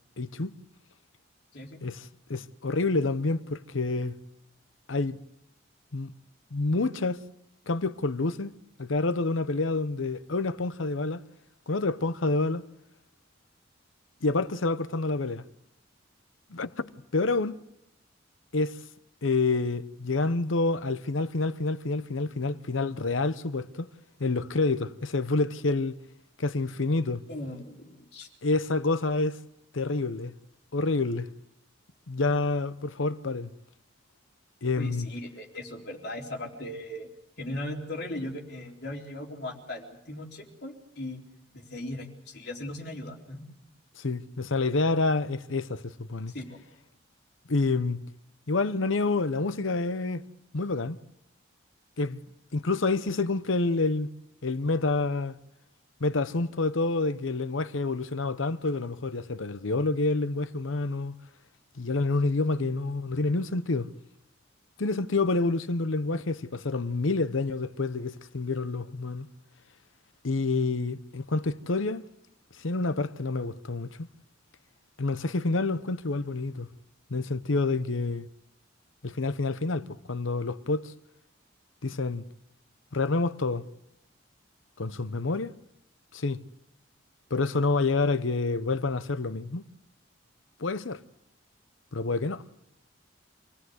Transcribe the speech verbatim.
Eichu. Sí, sí. Es, es horrible también porque hay muchos cambios con luces. A cada rato de una pelea donde hay una esponja de bala con otra esponja de bala y aparte se va cortando la pelea. Peor aún es eh, llegando al final, final, final, final, final, final, final real, supuesto, en los créditos. Ese bullet hell casi infinito. Esa cosa es terrible, horrible. Ya, por favor, paren. Eh, sí, eso es verdad, esa parte genuinamente horrible. Yo, eh, yo había llegado como hasta el último checkpoint y desde ahí era imposible hacerlo sin ayuda. ¿eh? Sí, o sea, la idea era es, esa, se supone. Sí, y, igual, no niego, la música es muy bacán. Es, incluso ahí sí se cumple el, el, el meta, meta asunto de todo, de que el lenguaje ha evolucionado tanto y que a lo mejor ya se perdió lo que es el lenguaje humano y hablan en un idioma que no, no tiene ni un sentido. Tiene sentido para la evolución de un lenguaje si pasaron miles de años después de que se extinguieron los humanos. Y en cuanto a historia, si en una parte no me gustó mucho, el mensaje final lo encuentro igual bonito, en el sentido de que el final, final, final, pues cuando los pods dicen, rearmemos todo, con sus memorias, sí, pero eso no va a llegar a que vuelvan a hacer lo mismo. Puede ser, pero puede que no.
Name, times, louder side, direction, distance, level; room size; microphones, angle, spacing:
voice 1, 0.2-0.6 1.8-4.2 4.9-5.2 5.9-6.1 6.5-7.2 7.7-11.2 11.7-12.6 14.2-15.4 16.5-17.6 18.5-18.8 19.2-23.9 24.2-26.0 26.4-27.2 28.4-29.4 29.7-30.3 30.7-31.3 32.1-33.5 34.6-35.1 44.0-46.3 47.5-48.0 48.5-50.2 50.5-51.0 52.0-52.2 52.5-54.1 54.4-55.3 56.0-61.2 61.8-63.9 64.8-69.3 70.2-72.0 72.6-74.1 75.0-76.7 77.1-78.3 79.0-80.9 81.8-82.3 82.9-83.7 84.8-85.5 86.1-86.4 87.3-89.6 90.6-91.0 91.9-92.4, left 3 dB, 90° left, 0.9 m, -28 dB
voice 2, 27.3-28.3 34.8-37.1 37.4-41.2 41.5-43.4 46.3-46.6, left 1 dB, 55° left, 3.9 m, -38 dB
27.0 x 18.5 x 8.0 m
head